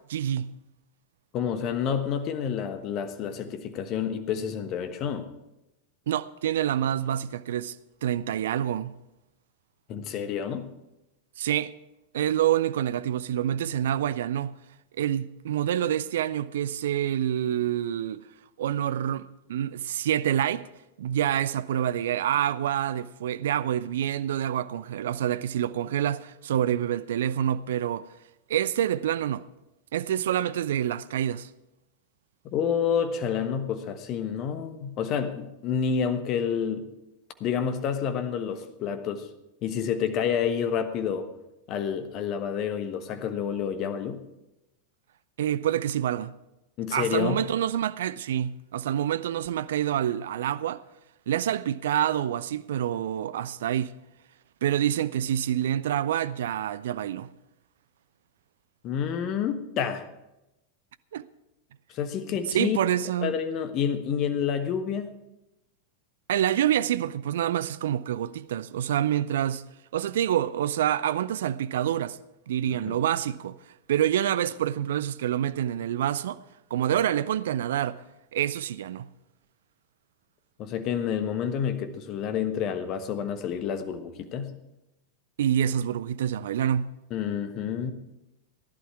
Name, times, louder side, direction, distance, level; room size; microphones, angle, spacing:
voice 1, 0.1-0.5 6.1-7.8 8.0-8.9 11.4-11.7 12.1-14.5 15.0-18.2 18.6-20.7 21.0-28.0 28.5-29.4 29.9-31.5 45.4-46.3 46.9-50.8 51.3-53.9 54.6-57.3 61.1-61.3 62.5-63.3 66.3-69.6 69.9-72.2 72.5-73.6 73.9-76.4 76.7-78.0 78.3-79.1 85.4-86.9, right 10 dB, 60° right, 0.4 m, -27 dB
voice 2, 1.3-5.3 9.9-10.7 32.5-36.9 37.4-39.3 39.6-41.3 41.7-44.2 46.8-47.4 58.8-60.1 61.9-62.8 63.2-65.1 72.7-73.0 80.6-84.6 87.1-87.9, left 7 dB, 35° left, 1.2 m, -29 dB
15.5 x 11.0 x 4.7 m
figure-of-eight pair, 90°, 0 cm